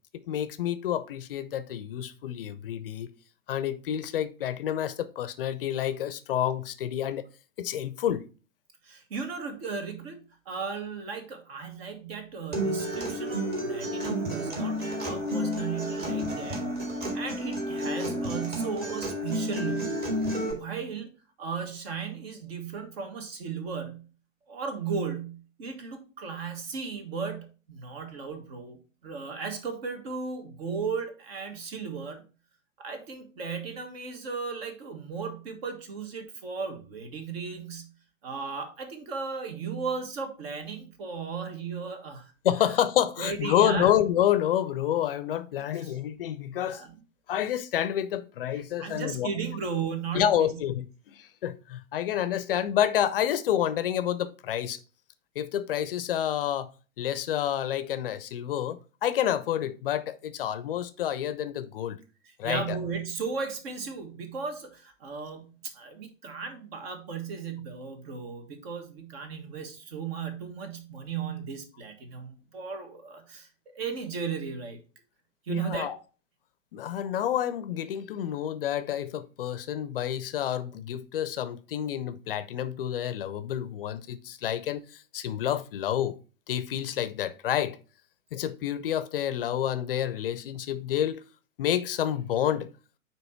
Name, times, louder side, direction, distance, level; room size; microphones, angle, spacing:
voice 1, 0.1-3.1 3.5-7.2 7.6-8.2 42.4-46.8 47.3-49.3 50.1-54.8 55.4-56.7 57.0-62.0 62.4-62.8 75.5-76.0 76.7-86.2 86.5-87.8 88.3-91.2 91.6-92.7, left 10 dB, 45° left, 0.5 m, -29 dB
voice 2, 8.8-16.7 17.1-20.0 20.4-21.1 21.4-24.0 24.5-32.2 32.8-37.9 38.2-42.3 43.2-43.9 45.7-46.0 46.7-46.9 48.8-50.5 62.2-74.8 75.5-75.9, right 5 dB, 50° right, 1.6 m, -36 dB
Acoustic guitar, 12.5-20.5, equal, 25° right, 2.0 m, -31 dB
9.0 x 3.1 x 4.3 m
figure-of-eight pair, 105°, 39 cm